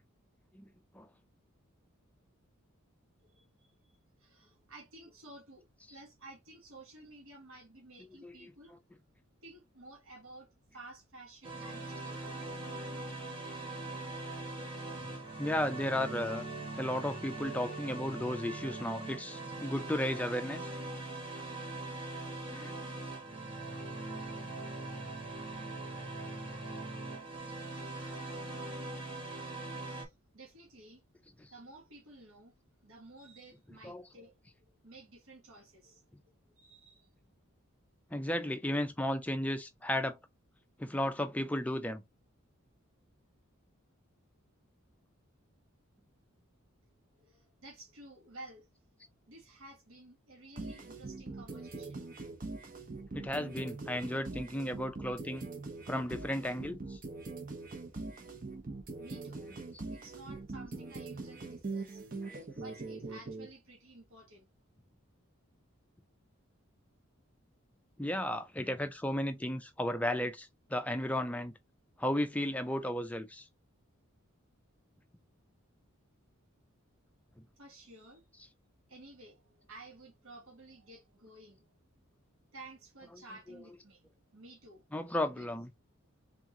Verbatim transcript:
I think so too. Plus, I think social media might be making people think more about fast fashion lifestyle. Yeah, there are uh, a lot of people talking about those issues now. It's good to raise awareness. Definitely, the more people know, the more they might take make different choices. Exactly, even small changes add up if lots of people do them. That's true. Well, this has been a really interesting conversation. It has been. I enjoyed thinking about clothing from different angles. Me too. It's not something I usually discuss, but it's actually pretty important. Yeah, it affects so many things our wallets, the environment, how we feel about ourselves. For sure. Anyway, I would probably get going. Thanks for chatting with me. Me too. No God bless. problem.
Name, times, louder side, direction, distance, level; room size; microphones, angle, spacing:
voice 1, 3.2-3.7 4.2-8.7 9.4-12.4 29.8-31.0 31.5-32.6 32.8-34.3 34.7-37.1 47.1-48.6 49.0-52.1 59.0-59.5 59.9-62.0 62.5-64.5 77.6-78.2 78.9-81.8 82.5-84.0 84.3-84.8 85.4-85.5, right 2 dB, 70° right, 1.2 m, -53 dB
sound 1, 11.4-30.0, right 2 dB, 25° right, 1.2 m, -41 dB
voice 2, 15.4-16.4 16.8-20.7 22.5-22.7 31.4-31.5 33.8-34.0 38.1-40.2 40.8-42.0 53.1-55.5 55.9-57.0 62.2-62.4 68.0-71.5 72.0-73.5 84.9-85.7, left 1 dB, 5° left, 0.4 m, -34 dB
sound 2, 50.6-63.5, right 3 dB, 40° right, 0.8 m, -42 dB
3.6 x 3.0 x 3.7 m
head